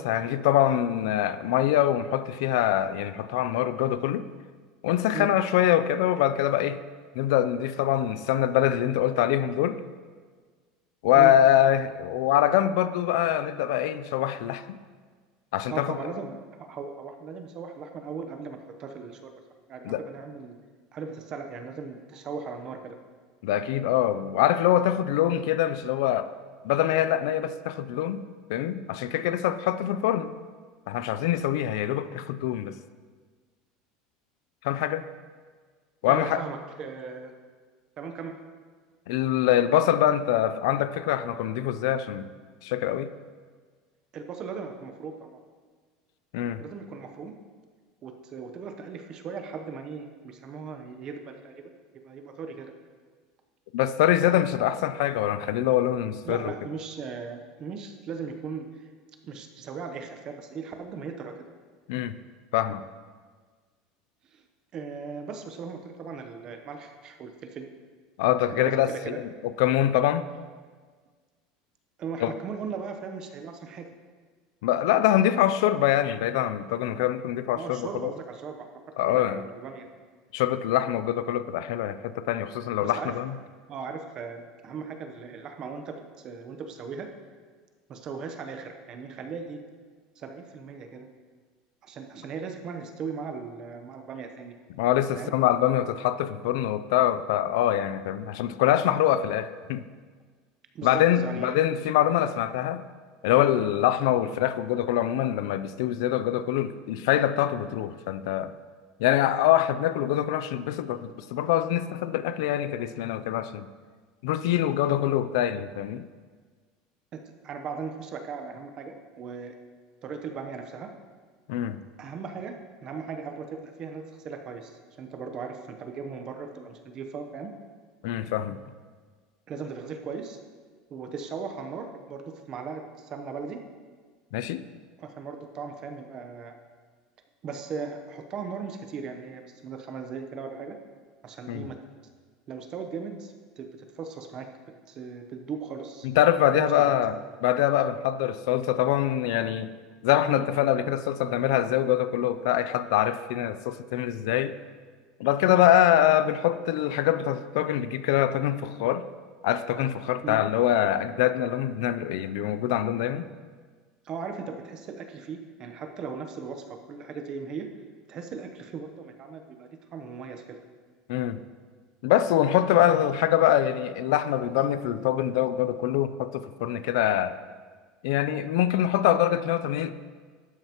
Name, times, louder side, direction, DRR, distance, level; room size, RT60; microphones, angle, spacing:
voice 1, 0.0-4.2 4.8-6.8 7.2-9.8 11.0-14.8 15.5-16.0 19.8-20.0 23.4-26.3 26.6-28.2 28.5-30.3 30.9-32.8 34.6-35.1 36.0-36.4 39.1-42.3 42.6-43.1 46.3-46.6 53.7-56.5 61.9-62.2 62.5-62.8 68.2-70.3 72.2-72.3 74.6-78.1 79.0-79.5 80.3-83.3 94.8-99.8 100.8-102.8 103.2-108.5 109.0-113.7 114.2-116.0 121.5-121.8 128.0-128.6 134.3-134.6 141.5-141.6 146.0-149.7 150.0-154.6 155.2-159.0 159.4-163.3 171.1-171.4 172.0-177.3 178.0-179.9, left 12 dB, 80° left, 14 dB, 0.4 m, -24 dB
voice 2, 15.7-19.3 19.7-20.6 20.9-23.0 36.1-37.3 38.0-38.4 44.1-45.4 46.6-47.3 48.0-51.7 52.0-52.7 56.2-58.8 59.2-61.5 64.3-64.4 64.7-67.7 68.5-69.2 72.0-73.9 77.5-78.7 79.0-79.8 82.8-83.1 83.7-87.1 87.9-89.6 90.2-91.1 91.8-94.5 95.2-95.3 100.7-101.6 117.1-119.5 120.0-120.9 122.0-127.5 129.5-130.4 130.9-133.6 135.0-136.5 137.4-140.8 141.2-141.8 142.5-144.5 144.9-146.1 146.6-147.0 150.3-150.5 160.2-160.4 164.0-167.7 168.1-170.6, right 5 dB, 30° right, 6 dB, 0.8 m, -38 dB
12.5 x 9.0 x 3.0 m, 1.5 s
cardioid pair, 160°, 2 cm